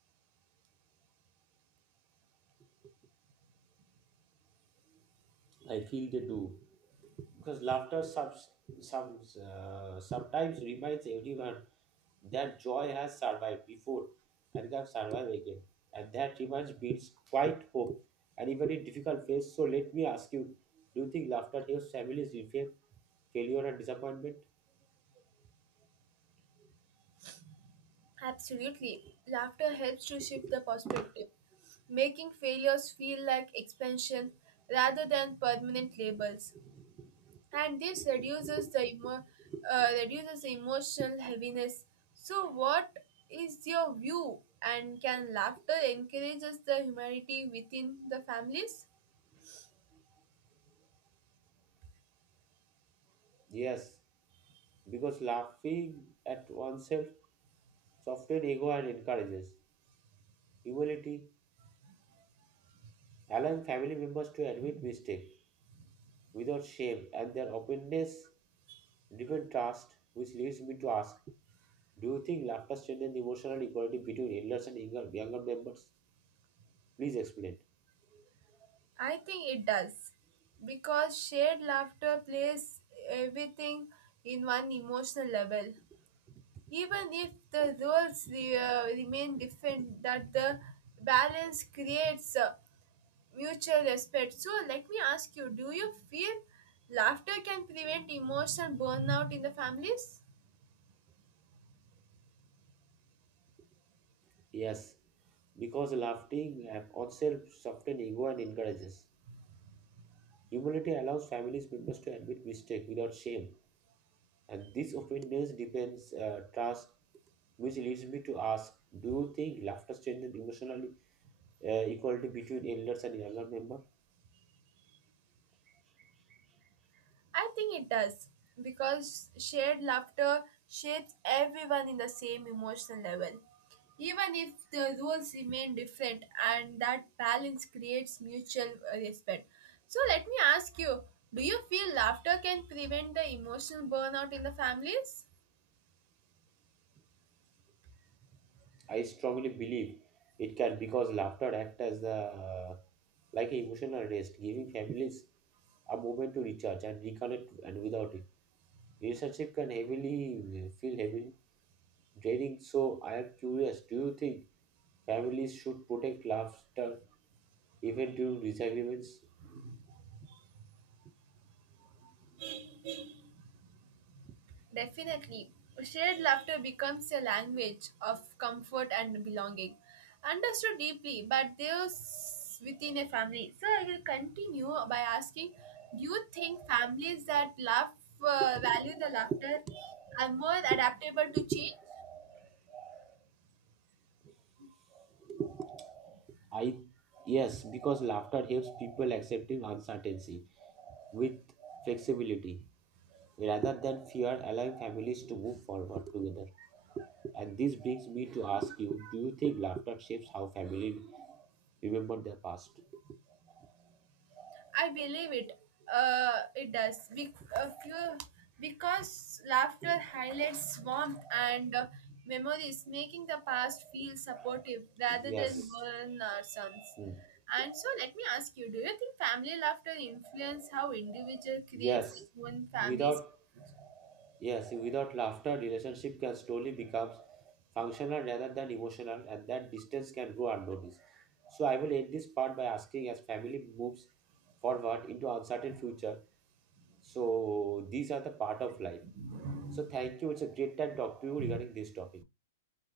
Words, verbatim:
I feel they do because laughter subs, some, uh, sometimes reminds everyone that joy has survived before and can survive again. And that reminds builds quite hope and even in difficult phase. So let me ask you, do you think laughter helps families reframe failure and disappointment? Absolutely. Laughter helps to shift the perspective, making failures feel like expansion rather than permanent labels. And this reduces the emo- uh, reduces the emotional heaviness. So, what is your view? And can laughter encourages the humanity within the families? Yes, because laughing at oneself softens ego and encourages humility, allowing family members to admit mistake without shame and their openness driven trust, which leads me to ask, do you think laughter strengthens emotional equality between elders and younger, younger members? Please explain. I think it does because shared laughter plays everything in one emotional level. Even if the roles uh, remain different, that the balance creates uh, mutual respect. So let me ask you, do you feel laughter can prevent emotional burnout in the families? Yes, because laughing at oneself softens ego and encourages. Humility allows families members to admit mistake without shame, and this openness depends uh, trust, which leads me to ask: do you think laughter strengthens emotionally uh, equality between elders and younger member? I think it does because shared laughter shapes everyone in the same emotional level. Even if the roles remain different, and that balance creates mutual uh, respect. So, let me ask you, do you feel laughter can prevent the emotional burnout in the families? I strongly believe it can because laughter acts as the uh, like an emotional rest, giving families a moment to recharge and reconnect, and without it, relationship can heavily uh, feel heavily draining. So I am curious: do you think families should protect laughter even during disagreements? Definitely. Shared laughter becomes a language of comfort and belonging. Understood deeply, but there's within a family. So I will continue by asking, do you think families that laugh uh, value the laughter are more adaptable to change? I Yes, because laughter helps people accepting uncertainty with flexibility rather than fear, allowing families to move forward together. And this brings me to ask you: do you think laughter shapes how family remember their past? I believe it. Uh, it does. Be- a few, because laughter highlights warmth and uh, memories, making the past feel supportive rather than Yes. burn our sons. Hmm. And so, let me ask you: do you think family laughter influence how individual creates Yes. their own families? Without yes, without laughter, relationship can slowly become functional rather than emotional, and that distance can go unnoticed. So I will end this part by asking: as family moves forward into uncertain future, so these are the part of life. So thank you. It's a great time to talk to you regarding this topic.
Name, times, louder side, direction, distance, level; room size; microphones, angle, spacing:
voice 1, 5.6-6.6 7.2-11.7 12.2-14.1 14.5-15.6 15.9-18.0 18.4-20.5 21.0-22.7 23.3-24.4 30.4-30.5 30.8-31.1 36.8-37.4 38.0-38.1 38.6-38.7 39.5-39.7 53.5-54.0 54.9-57.1 58.1-59.5 60.6-61.3 63.3-65.3 66.3-68.3 69.1-69.9 70.2-71.2 72.0-75.8 77.0-77.6 78.1-78.2 104.5-104.9 105.6-109.0 110.5-113.5 114.5-116.9 117.6-121.0 121.6-123.8 148.9-150.0 150.4-152.8 153.3-155.2 155.9-158.2 159.0-161.3 162.2-164.4 165.1-167.0 167.8-169.2 169.5-169.8 174.3-174.4 182.4-182.5 185.6-186.0 186.4-186.7 189.0-189.4 189.7-190.2 190.7-190.8 191.5-193.2 194.3-194.4 194.9-196.2 196.5-202.7 203.1-211.5 211.8-212.7 213.6-213.7 214.4-214.8 217.8-217.9 221.2-221.4 223.5-223.6 224.3-224.6 225.2-225.6 226.7-227.3 227.6-227.9 230.2-230.7 231.2-231.5 231.8-232.3 232.8-233.3 233.6-241.2 241.5-244.1 244.6-246.2 247.0-249.1 249.7-252.2, right 6 dB, 25° right, 0.4 m, -37 dB
voice 2, 27.2-27.5 28.2-29.0 29.3-31.0 31.9-34.3 34.7-36.5 37.5-39.2 39.6-41.7 42.2-42.9 43.3-48.8 49.5-49.7 68.7-68.8 79.0-79.9 80.6-82.6 82.9-83.9 84.2-85.7 86.7-90.7 91.0-92.5 93.3-96.4 96.9-100.1 127.3-128.1 128.6-133.4 134.0-141.0 141.3-145.0 169.6-169.7 172.4-173.3 174.7-175.5 175.8-185.5 185.9-187.9 188.2-191.7 194.6-194.7 206.6-206.7 214.7-215.6 215.9-218.3 218.6-226.9 227.3-232.0 232.4-233.1 233.7-233.9 249.2-249.9 251.4-251.6, right 9 dB, 50° right, 0.8 m, -34 dB
4.3 x 4.0 x 2.6 m
hypercardioid pair, 125°, 0 cm